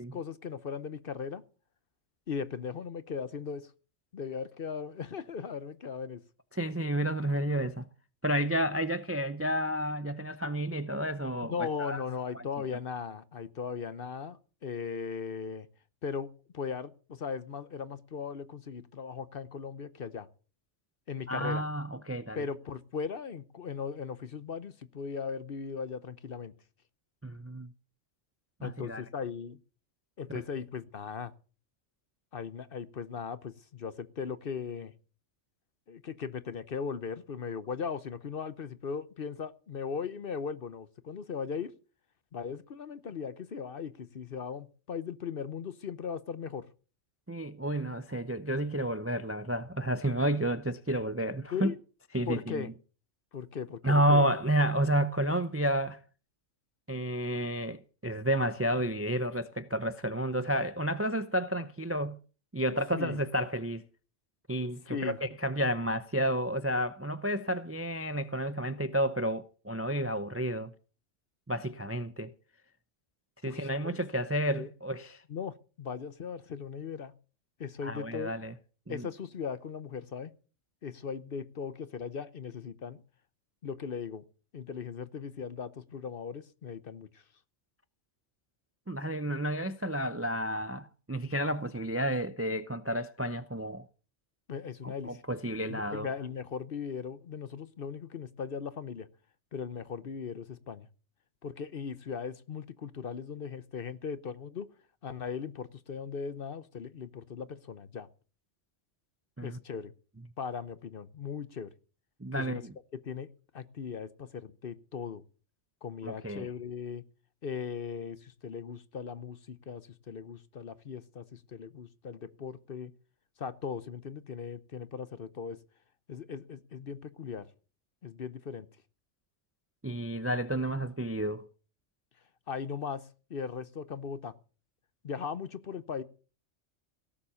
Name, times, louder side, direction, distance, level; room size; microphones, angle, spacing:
voice 1, 0.0-1.4 2.3-3.7 4.1-6.2 11.5-15.7 16.0-20.3 21.1-21.6 22.3-26.5 28.6-29.6 30.2-31.3 32.3-34.9 35.9-41.7 42.3-46.7 51.5-51.8 52.3-52.7 53.3-54.2 62.9-63.2 64.9-65.2 73.5-74.0 74.5-74.7 75.3-77.1 77.6-78.4 78.9-80.3 80.8-83.0 83.6-84.2 84.5-87.2 94.5-95.2 95.7-99.1 99.5-100.9 101.4-104.7 105.0-108.1 109.4-109.9 110.4-111.7 112.3-112.6 113.0-113.3 113.5-115.2 115.8-117.0 117.4-122.9 123.4-125.6 126.1-127.5 128.0-128.7 132.5-134.3 135.0-136.0, left 6 dB, 50° left, 0.9 m, -38 dB
voice 2, 6.5-7.9 8.2-12.0 12.3-12.4 21.3-22.4 27.2-27.7 28.6-29.0 47.3-51.7 52.1-52.7 53.8-56.0 56.9-62.2 62.5-63.8 64.5-70.7 71.5-72.3 73.4-75.2 77.8-78.5 78.9-79.1 88.9-93.8 94.8-96.1 109.4-109.6 112.2-112.7 116.0-116.5 129.8-131.4, right 1 dB, 20° right, 0.4 m, -31 dB
17.5 x 7.4 x 6.9 m
omnidirectional pair, 1.3 m